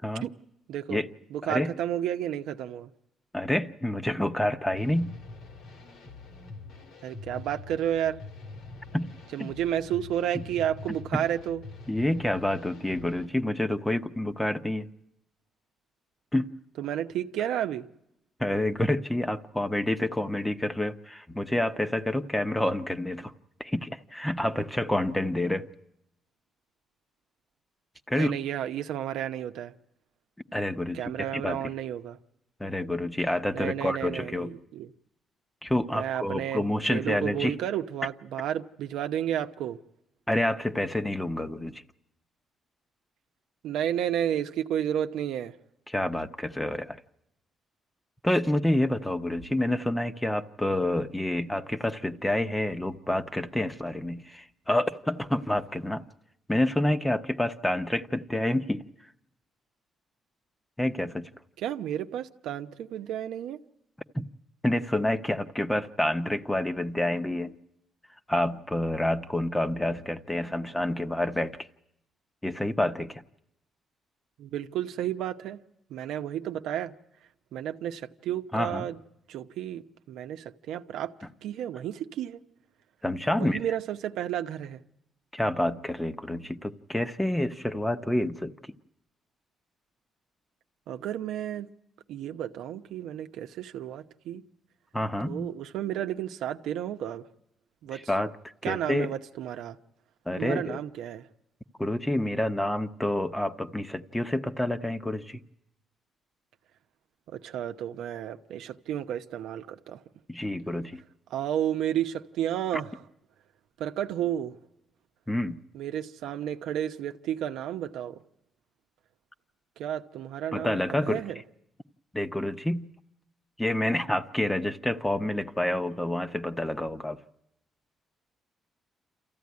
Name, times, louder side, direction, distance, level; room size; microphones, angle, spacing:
voice 1, 0.7-1.0 1.3-2.9 7.0-8.2 9.3-11.6 16.8-17.9 28.1-29.7 30.9-32.2 33.5-34.9 35.9-39.8 43.6-45.6 61.6-63.6 74.4-75.6 75.9-76.9 77.5-79.0 79.3-81.1 81.4-82.4 83.4-84.8 90.9-91.7 92.1-94.4 95.3-97.3 97.8-98.1 98.6-99.8 100.4-101.3 107.3-110.0 111.3-113.0 113.8-114.5 115.7-118.2 119.8-121.4, right 10 dB, 85° right, 0.8 m, -32 dB
voice 2, 1.4-1.7 3.3-5.2 8.9-9.1 9.4-9.5 10.3-10.4 11.1-11.2 11.9-14.9 16.3-16.5 18.4-23.3 23.6-25.7 28.1-28.3 30.5-31.0 31.3-31.6 32.6-34.6 35.6-37.6 40.3-41.8 45.9-47.0 48.2-56.0 56.5-58.8 60.8-61.3 64.1-64.3 64.6-67.5 68.3-71.6 72.4-73.2 78.5-78.9 83.0-83.6 85.3-88.7 94.9-95.5 97.9-98.3 98.6-99.1 100.3-100.8 101.8-105.4 110.3-111.0 115.3-115.6 120.5-121.2 122.1-122.9 123.6-127.2, left 1 dB, 10° left, 0.9 m, -28 dB
sound 1, 4.7-13.3, left 3 dB, 85° left, 3.1 m, -44 dB
27.5 x 14.5 x 9.6 m
cardioid pair, 90°, 0 cm